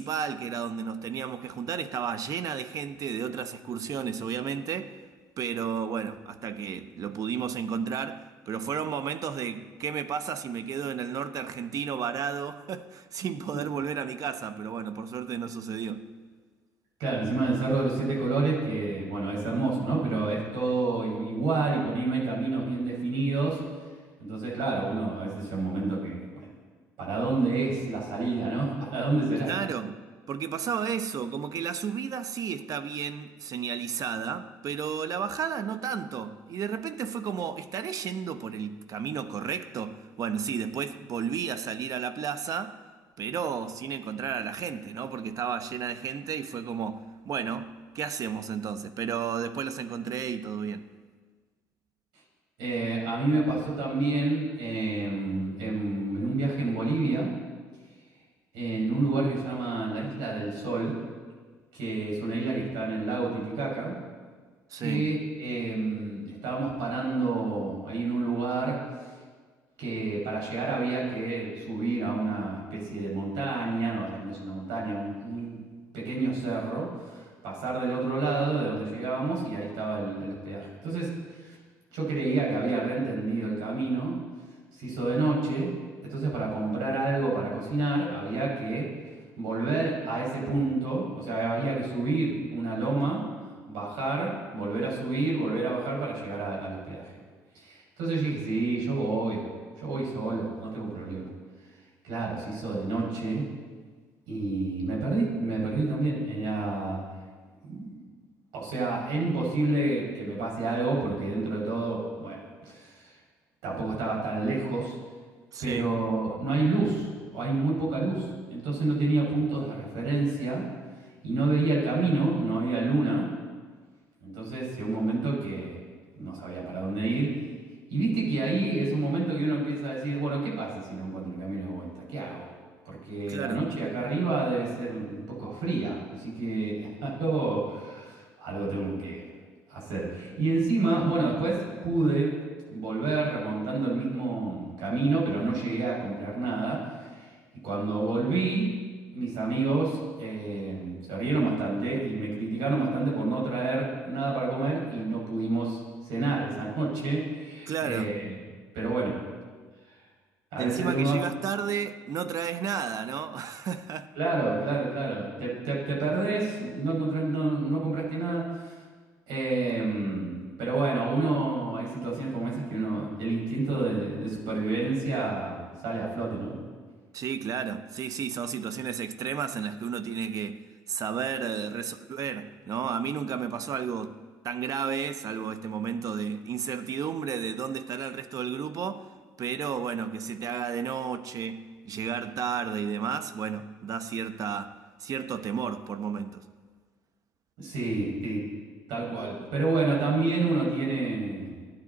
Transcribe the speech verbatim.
que era donde nos teníamos que juntar, estaba llena de gente de otras excursiones, obviamente, pero bueno, hasta que lo pudimos encontrar. Pero fueron momentos de qué me pasa si me quedo en el norte argentino varado sin poder volver a mi casa, pero bueno, por suerte no sucedió. Claro, encima del Cerro de los Siete Colores, que bueno, es hermoso, ¿no? Pero es todo igual y por ahí no hay caminos bien definidos. Entonces, claro, uno a veces llega un momento que, bueno, ¿para dónde es la salida, no? ¿Para dónde será? Claro, porque pasaba eso, como que la subida sí está bien señalizada, pero la bajada no tanto. Y de repente fue como, ¿estaré yendo por el camino correcto? Bueno, sí, después volví a salir a la plaza, pero sin encontrar a la gente, ¿no? Porque estaba llena de gente y fue como, bueno, ¿qué hacemos entonces? Pero después los encontré y todo bien. Eh, a mí me pasó también eh, en, en un viaje en Bolivia, en un lugar que se llama la Isla del Sol, que es una isla que está en el lago Titicaca. Sí. Que eh, estábamos parando ahí en un lugar que para llegar había que subir a una especie de montaña, no, no es una montaña, un, un pequeño cerro, pasar del otro lado de donde llegábamos y ahí estaba el, el hospedaje. Entonces yo creía que había reentendido el camino, se hizo de noche, entonces para comprar algo para cocinar había que volver a ese punto, o sea, había que subir una loma, bajar, volver a subir, volver a bajar para llegar a, al hospedaje. Entonces yo dije, sí, yo voy. Yo voy solo, no tengo problema. Claro, se hizo de noche y me perdí, me perdí también. Era... O sea, es imposible que me pase algo porque dentro de todo, bueno, tampoco estaba tan lejos, sí. Pero no hay luz, o hay muy poca luz. Entonces no tenía puntos de referencia y no veía el camino, no había luna. Entonces llegó un momento que no sabía para dónde ir. Y viste que ahí es un momento que uno empieza a decir, bueno, ¿qué pasa si no encuentro el camino de vuelta? ¿Qué hago? Porque claro, la noche acá arriba debe ser un poco fría, así que algo, algo tengo que hacer. Y encima, bueno, después pude volver remontando el mismo camino, pero no llegué a comprar nada. Y cuando volví, mis amigos eh, se rieron bastante y me criticaron bastante por no traer nada para comer y no pudimos cenar esa noche. Claro. Eh, pero bueno. Encima que no... llegas tarde, no traes nada, ¿no? Claro, claro, claro. Te, te, te perdés, no, no, no compraste nada. Eh, pero bueno, uno, hay situaciones como esas que uno, el instinto de, de supervivencia sale a flote, ¿no? Sí, claro. Sí, sí, son situaciones extremas en las que uno tiene que saber resolver, ¿no? A mí nunca me pasó algo tan grave, salvo este momento de incertidumbre de dónde estará el resto del grupo, pero bueno, que se te haga de noche, llegar tarde y demás, bueno, da cierta, cierto temor por momentos. Sí, sí, tal cual. Pero bueno, también uno tiene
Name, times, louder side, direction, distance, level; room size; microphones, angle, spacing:
voice 1, 0.0-5.0 5.4-16.1 29.5-29.9 30.3-42.8 43.2-50.9 64.7-65.1 115.5-115.9 133.3-133.6 157.7-158.1 160.6-164.1 177.1-180.6 180.9-184.2 184.4-189.1 189.4-196.4, right 7 dB, 55° right, 1.0 m, -32 dB
voice 2, 17.0-23.6 24.2-26.5 27.0-29.5 52.6-57.3 58.5-60.9 61.7-64.0 64.8-68.8 69.8-75.6 75.9-81.6 81.9-84.2 84.7-85.7 86.0-88.9 89.4-93.2 93.7-97.1 97.5-99.4 99.8-101.3 102.0-103.5 104.3-107.0 107.7-108.0 108.5-113.1 113.6-114.9 115.6-120.6 121.2-123.3 124.2-125.8 126.2-127.4 127.9-132.5 132.8-139.3 139.7-142.3 142.7-147.3 147.6-148.7 149.1-158.3 158.7-159.2 160.5-161.2 164.1-168.8 169.3-176.6 197.6-198.4 198.9-201.5, right 3 dB, 80° right, 6.4 m, -29 dB
30.0 x 9.9 x 4.2 m
supercardioid pair, 75°, 7 cm